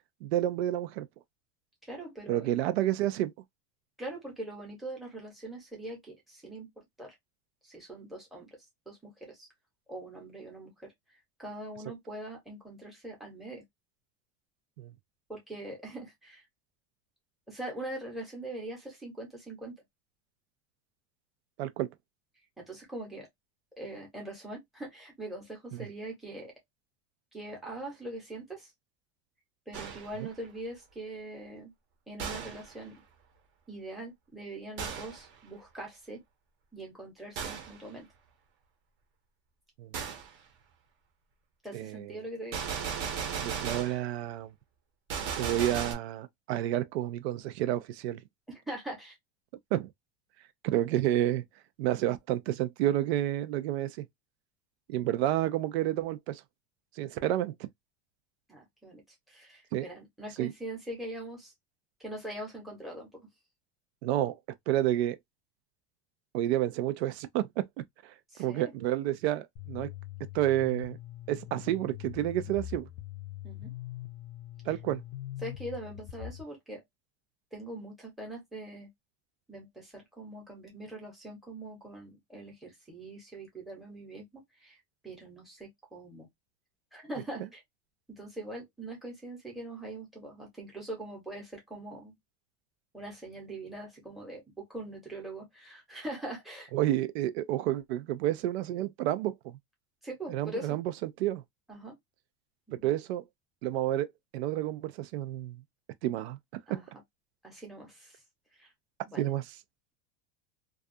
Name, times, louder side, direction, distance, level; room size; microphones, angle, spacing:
voice 1, 0.2-1.1 2.3-3.3 14.8-14.9 21.6-21.9 30.2-30.3 39.8-39.9 41.7-42.0 43.4-44.5 45.4-48.2 49.7-49.9 50.6-51.4 51.8-54.0 54.9-56.4 57.0-57.5 59.7-59.9 60.4-60.5 64.0-64.4 64.7-65.2 66.3-68.1 68.4-69.9 70.3-71.0 71.3-72.9 74.7-75.0 96.7-99.6 100.3-101.4 102.8-103.2 103.6-104.1 104.3-105.6 106.0-106.4 106.7-106.8 109.2-109.4, right 13 dB, 85° right, 0.5 m, -30 dB
voice 2, 1.8-2.5 4.0-7.1 7.6-8.5 8.9-9.5 9.9-10.9 11.4-13.6 15.3-16.4 17.5-19.8 22.6-23.3 23.8-26.5 27.3-28.7 29.7-31.7 32.1-33.0 33.7-36.2 36.7-38.1 41.6-43.0 48.5-49.2 58.5-59.0 59.3-61.5 62.0-63.3 68.3-68.7 73.4-73.7 75.4-76.8 77.5-78.9 79.5-84.8 85.0-86.3 86.9-87.6 88.1-92.1 92.9-96.7 100.0-100.8 101.7-102.0 102.7-102.9 106.7-106.9 107.4-108.2 108.6-108.7 109.1-109.3, right 1 dB, ahead, 0.8 m, -42 dB
Gunshot gunfire, 29.7-30.2 32.2-32.7 34.8-35.3 37.4-37.8 39.9-40.3 42.5-44.1 45.1-45.9, right 7 dB, 35° right, 0.8 m, -36 dB
sound 1, 69.6-76.4, left 14 dB, 30° left, 0.5 m, -43 dB
2.4 x 2.3 x 2.5 m
supercardioid pair, 170°, 31 cm